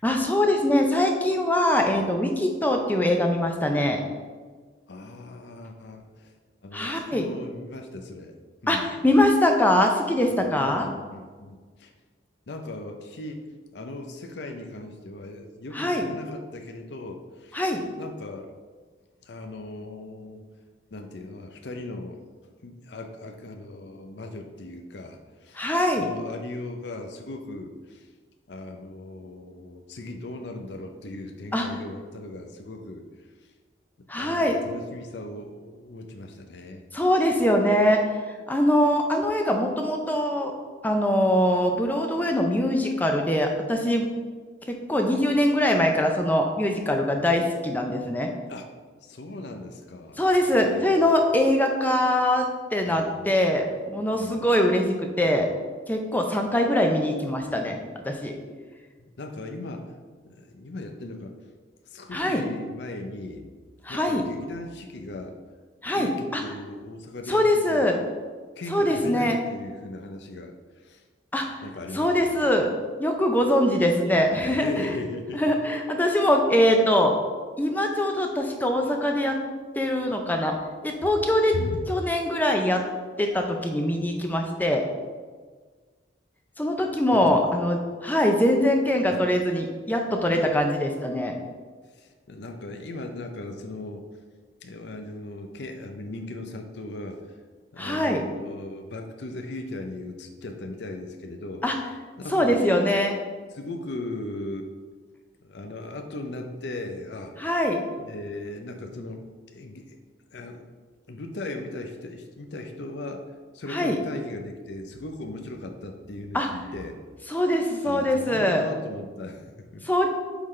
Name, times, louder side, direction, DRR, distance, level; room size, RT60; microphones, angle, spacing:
voice 1, 0.0-4.0 6.7-7.3 8.7-10.9 15.7-16.0 17.5-17.8 25.5-26.1 31.5-31.7 34.1-34.6 36.9-38.0 38.5-40.5 40.8-44.1 44.7-48.3 50.2-55.5 55.9-57.8 58.0-58.3 62.1-62.4 63.8-64.2 65.8-66.4 67.3-68.0 68.7-69.4 71.3-71.6 71.9-72.7 73.0-74.7 75.3-77.2 77.6-79.4 79.8-80.6 80.8-81.5 81.9-82.8 83.2-84.8 86.6-91.3 97.8-98.2 101.6-101.7 102.3-103.2 107.4-107.8 113.7-114.0 116.3-116.5 117.3-118.6 119.8-120.1, left 1 dB, 10° left, 3 dB, 0.5 m, -23 dB
voice 2, 4.9-6.3 6.6-8.3 8.6-8.9 10.4-11.9 12.5-13.4 13.7-17.6 18.0-18.5 19.2-20.4 20.9-22.2 22.6-25.7 26.0-28.1 28.5-33.0 34.2-36.8 48.5-48.7 49.0-51.1 52.9-53.4 54.1-54.4 59.0-59.9 60.2-61.4 61.8-63.4 63.9-65.4 65.9-67.9 68.6-71.0 71.6-72.4 74.6-75.5 81.5-81.8 87.1-87.4 89.1-89.2 91.9-94.0 94.6-97.2 97.7-101.6 102.2-102.6 103.5-104.7 105.4-107.3 108.0-109.3 109.5-110.0 110.3-110.6 111.1-113.2 113.5-117.0 117.8-119.9, left 2 dB, 65° left, 4 dB, 0.6 m, -38 dB
8.0 x 3.8 x 3.2 m, 1.5 s
head